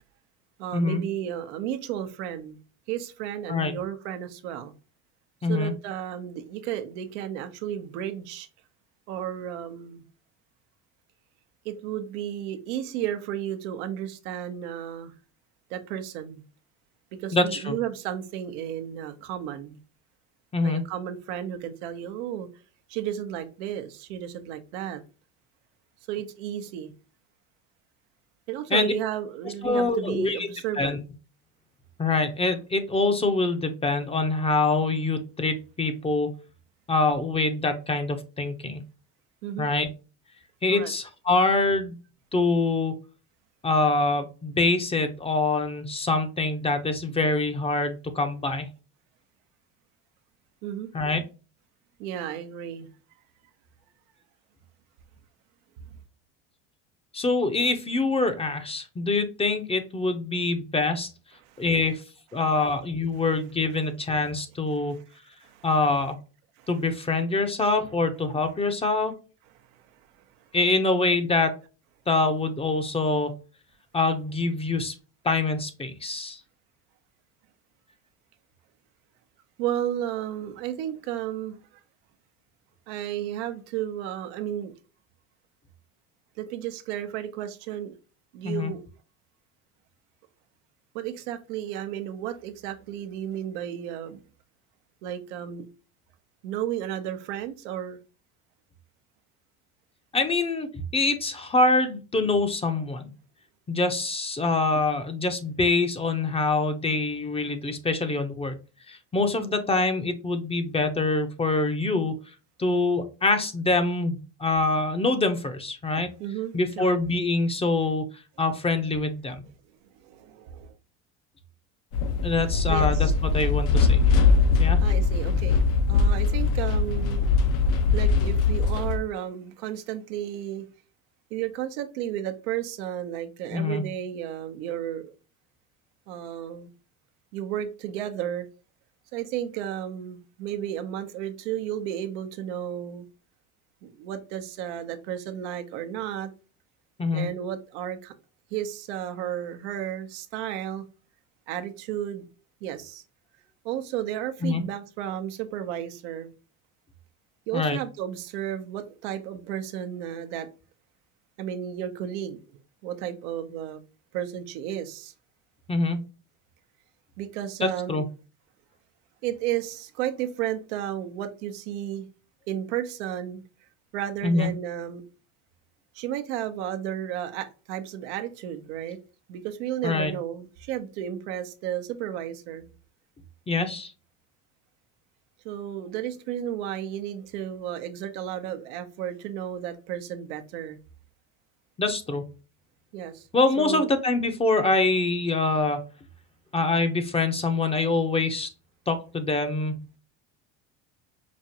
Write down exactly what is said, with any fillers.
Uh, Mm-hmm. maybe uh, a mutual friend, his friend and Right. your friend as well, so that Mm-hmm. um, th- you can they can actually bridge, or um, it would be easier for you to understand uh, that person, because That's you, you true. have something in uh, common, like a Mm-hmm. common friend who can tell you, oh, she doesn't like this, she doesn't like that, so it's easy. And also And we it have we have also to be really depends. observant. Right. It it also will depend on how you treat people uh with that kind of thinking, Mm-hmm. right? Correct. It's hard to uh base it on something that is very hard to come by, Mm-hmm. right? Yeah, I agree. So if you were asked, do you think it would be best if uh you were given a chance to uh to befriend yourself or to help yourself in a way that uh, would also uh, give you s- time and space. Well, um, I think um, I have to. Uh, I mean, let me just clarify the question. Mm-hmm. You, what exactly? I mean, what exactly do you mean by uh, like um, knowing another friends or? I mean, it's hard to know someone just uh just based on how they really do, especially on work. Most of the time, it would be better for you to ask them, uh, know them first, right, Mm-hmm. before Correct. being so uh, friendly with them. That's uh that's Yes. what I want to say. Yeah. I see. Okay. Uh, I think um, like if you are um, constantly, if you're constantly with that person, like uh, every Mm-hmm. day, um, you're um, you work together. So I think um, maybe a month or two, you'll be able to know what does uh, that person like or not, Mm-hmm. and what are co- his uh, her her style, attitude. Yes. Also, there are Mm-hmm. feedbacks from supervisor. You also Right. have to observe what type of person uh, that I mean your colleague, what type of uh, person she is, Mm-hmm. because That's true. um, it is quite different uh, what you see in person rather Mm-hmm. than um, she might have other uh, a- types of attitude, right? Because we'll never Right. know. She have to impress the supervisor. Yes. So that is the reason why you need to uh, exert a lot of effort to know that person better. That's true. Yes. Well, most of So the time before I uh I befriend someone, I always talk to them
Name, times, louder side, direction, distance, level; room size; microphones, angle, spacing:
voice 1, 0.6-2.6 2.9-4.7 5.5-8.5 9.1-10.0 11.6-15.1 15.7-16.4 17.1-19.8 20.6-22.5 22.9-25.0 26.1-26.9 28.5-31.0 39.4-39.7 40.7-40.9 50.6-50.9 52.0-52.9 55.9-56.0 61.4-61.6 64.8-65.0 65.4-65.7 66.6-66.7 79.6-81.6 82.9-84.7 86.4-88.0 88.3-88.8 90.9-94.2 95.0-95.6 96.4-98.0 109.4-109.6 116.2-117.0 120.0-120.7 122.7-123.1 124.3-125.6 125.9-127.3 127.9-130.6 131.3-135.1 136.1-136.7 137.3-138.5 139.1-143.0 143.8-146.3 147.1-148.1 148.5-150.9 151.5-152.2 152.6-153.0 153.6-156.3 157.5-160.5 161.4-163.8 164.1-165.1 167.2-168.0 169.2-172.1 172.5-173.4 173.9-175.0 175.9-179.0 179.3-182.7 185.4-190.8 192.9-193.3 193.6-193.9, right 11 dB, 85° right, 0.8 m, -33 dB
voice 2, 5.4-5.7 17.3-17.8 20.5-20.8 28.7-28.9 29.6-30.5 30.8-31.0 32.0-36.3 36.9-38.8 39.6-39.9 40.6-41.9 42.3-42.9 43.6-48.7 50.9-51.2 57.1-61.1 61.6-62.0 62.3-65.0 65.6-66.2 66.7-69.1 70.5-71.5 72.1-73.3 73.9-74.9 75.2-76.4 88.4-88.7 100.1-103.1 103.7-108.5 108.9-112.2 112.6-116.1 116.5-118.1 118.4-119.4 122.2-124.2 124.6-124.8 133.5-133.9 147.0-147.3 154.4-154.6 157.5-157.8 165.7-166.0 167.6-168.1 174.2-174.5 179.8-180.1 183.5-183.9 191.8-192.2 193.3-195.8 196.5-198.5 198.9-200.0, left 3 dB, 15° left, 0.7 m, -25 dB
sound 1, 121.9-129.0, left 4 dB, 60° left, 0.8 m, -21 dB
5.1 x 2.4 x 2.8 m
supercardioid pair, 105°, 34 cm